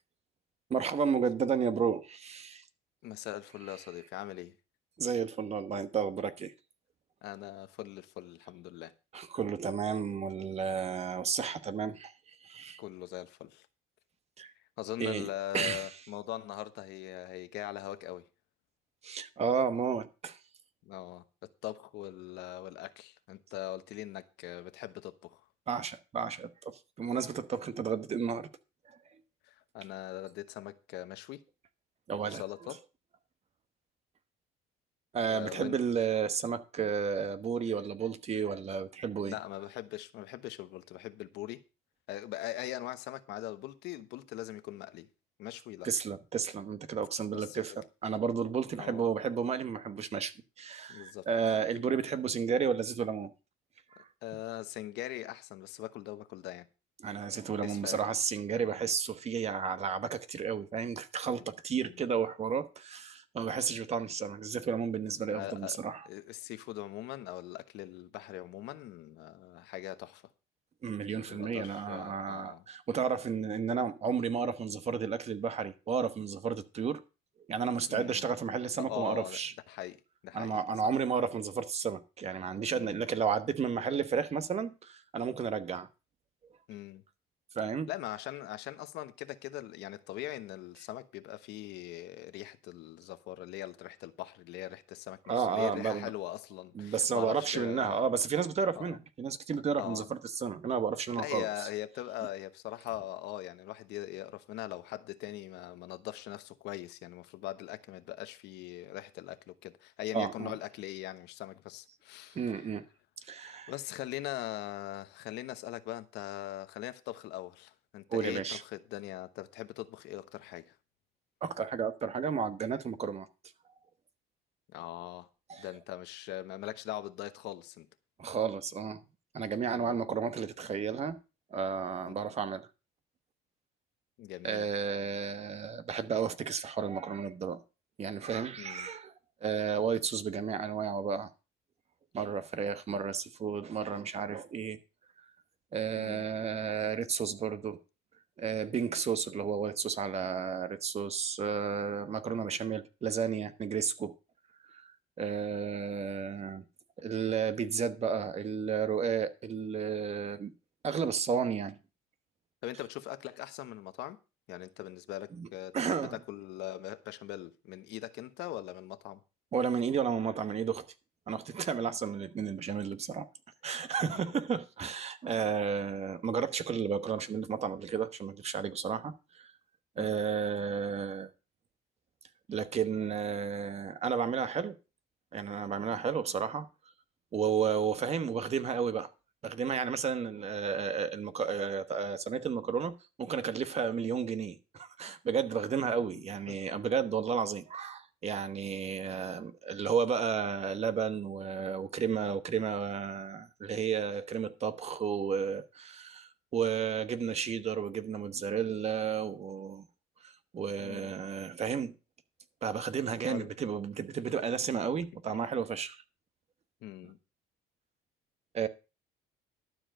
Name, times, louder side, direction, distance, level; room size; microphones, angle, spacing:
voice 1, 0.7-2.6 5.0-6.5 9.1-12.1 12.4-12.8 14.4-14.5 15.0-15.3 15.5-15.9 19.0-20.4 25.7-28.5 28.9-29.0 32.1-32.4 35.1-39.4 45.8-47.7 48.0-53.3 53.9-54.1 57.0-66.1 70.8-77.0 77.5-79.5 80.3-85.9 87.5-87.9 95.3-96.1 96.8-101.4 110.1-110.6 112.3-112.8 113.3-113.7 118.1-118.6 121.4-123.3 125.5-125.6 128.2-129.0 129.3-131.2 131.5-132.7 134.4-137.6 138.0-139.1 139.4-141.3 142.1-144.8 145.7-147.8 148.4-154.1 154.7-156.6 157.0-160.5 160.8-161.8 165.4-165.5 165.7-166.2 169.5-170.9 171.3-173.3 173.6-179.5 180.0-181.3 182.5-184.8 185.3-186.7 187.3-189.1 189.4-192.9 193.2-209.9 210.2-211.9 212.6-216.0 218.5-218.7, right 6 dB, 40° right, 1.1 m, -32 dB
voice 2, 3.0-4.5 7.2-8.9 12.8-13.7 14.5-18.3 20.8-25.5 29.4-31.4 32.2-32.8 35.3-35.8 39.2-41.6 42.1-45.1 45.4-45.9 47.3-47.8 48.8-49.1 50.9-51.3 54.2-56.7 57.6-58.1 61.7-62.1 65.2-65.8 66.1-70.3 71.3-72.6 77.9-78.2 78.7-79.4 79.7-80.6 82.7-83.1 86.7-87.0 87.9-98.0 98.8-99.0 99.8-100.1 101.2-112.7 113.3-120.8 124.7-125.3 125.6-127.9 129.7-130.1 132.2-132.4 134.2-134.7 138.6-138.9 145.9-146.3 162.6-164.2 164.5-169.2 174.0-174.4 180.0-180.2 196.0-196.6 210.8-211.1 213.3-213.5 215.3-215.5 216.8-217.2, left 15 dB, 85° left, 1.1 m, -41 dB
12.0 x 4.8 x 7.7 m
cardioid pair, 110°, 17 cm